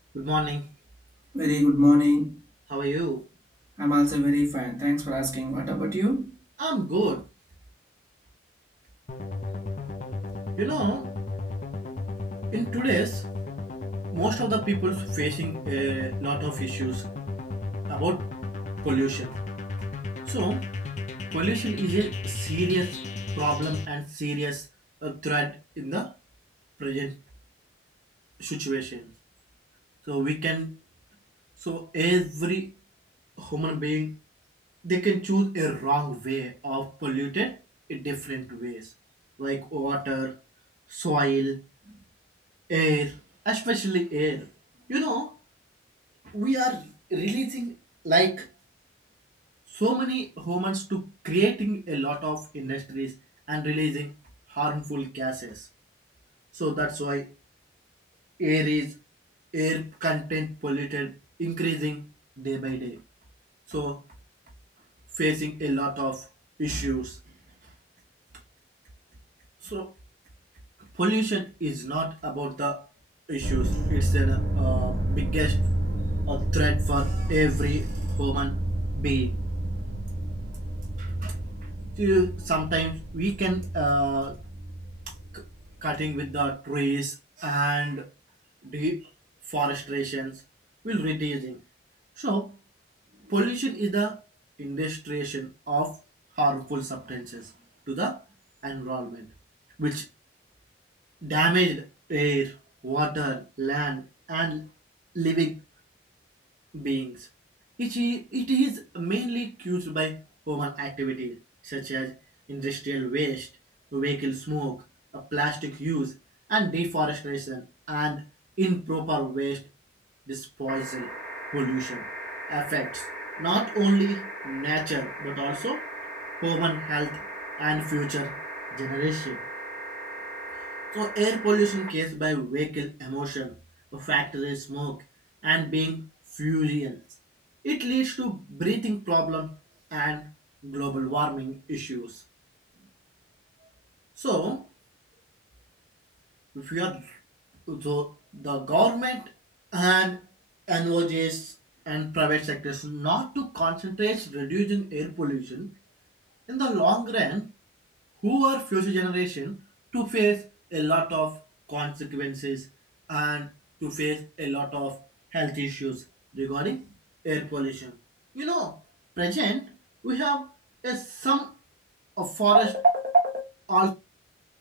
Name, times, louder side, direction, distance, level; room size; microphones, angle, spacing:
voice 1, 0.1-0.7 2.7-3.2 6.6-7.2 10.6-11.1 12.5-13.2 14.1-17.0 17.9-18.2 18.8-19.3 20.3-20.7 21.3-23.0 23.4-24.6 25.0-26.1 26.8-27.2 28.4-29.1 30.1-30.8 31.6-32.7 33.4-34.2 34.8-37.6 37.9-38.9 39.4-40.4 40.9-41.6 42.7-43.2 43.4-44.5 44.9-45.3 46.3-47.8 48.0-48.5 49.7-53.2 53.5-54.1 54.5-55.7 56.5-57.3 58.4-59.0 59.5-61.1 61.4-62.1 62.4-63.0 63.7-64.0 65.2-66.3 66.6-67.2 69.6-69.9 70.9-72.8 73.3-75.6 76.3-78.6 78.9-79.4 81.0-81.3 82.0-84.4 85.3-85.4 85.8-88.1 88.6-89.1 89.5-90.4 90.8-91.6 92.2-92.5 93.3-94.2 94.6-96.0 96.4-97.5 97.9-98.2 98.6-99.3 99.8-100.1 101.2-102.6 102.8-104.7 105.1-105.6 106.7-107.3 107.8-110.2 110.5-111.4 111.6-112.1 112.5-113.5 113.9-114.8 115.1-116.1 116.5-118.3 118.6-119.6 120.3-121.1 121.5-122.0 122.5-123.0 123.4-125.9 126.4-127.2 127.6-128.4 128.7-129.4 130.9-133.5 133.9-135.0 135.4-136.1 136.3-137.0 137.6-139.6 139.9-140.3 140.6-142.2 144.2-144.7 146.5-147.2 147.7-149.3 149.7-150.2 150.7-151.5 151.9-155.7 156.5-157.5 158.2-159.6 159.9-161.4 161.7-162.6 163.1-163.5 163.8-165.0 165.3-166.0 166.3-166.9 167.2-167.9 168.3-168.8 169.2-169.7 170.0-170.5 170.8-171.5 172.2-173.9, right 2 dB, 50° right, 0.9 m, -27 dB
voice 2, 1.3-2.4 3.8-6.3, left 1 dB, 15° right, 1.3 m, -23 dB
sound 1, 9.1-23.9, left 3 dB, 40° left, 0.5 m, -34 dB
sound 2, 73.4-85.5 85.9-86.5, right 1 dB, 65° right, 1.4 m, -29 dB
sound 3, 120.7-131.9 133.4-133.5, right 1 dB, 10° left, 1.4 m, -37 dB
3.4 x 3.3 x 3.0 m
head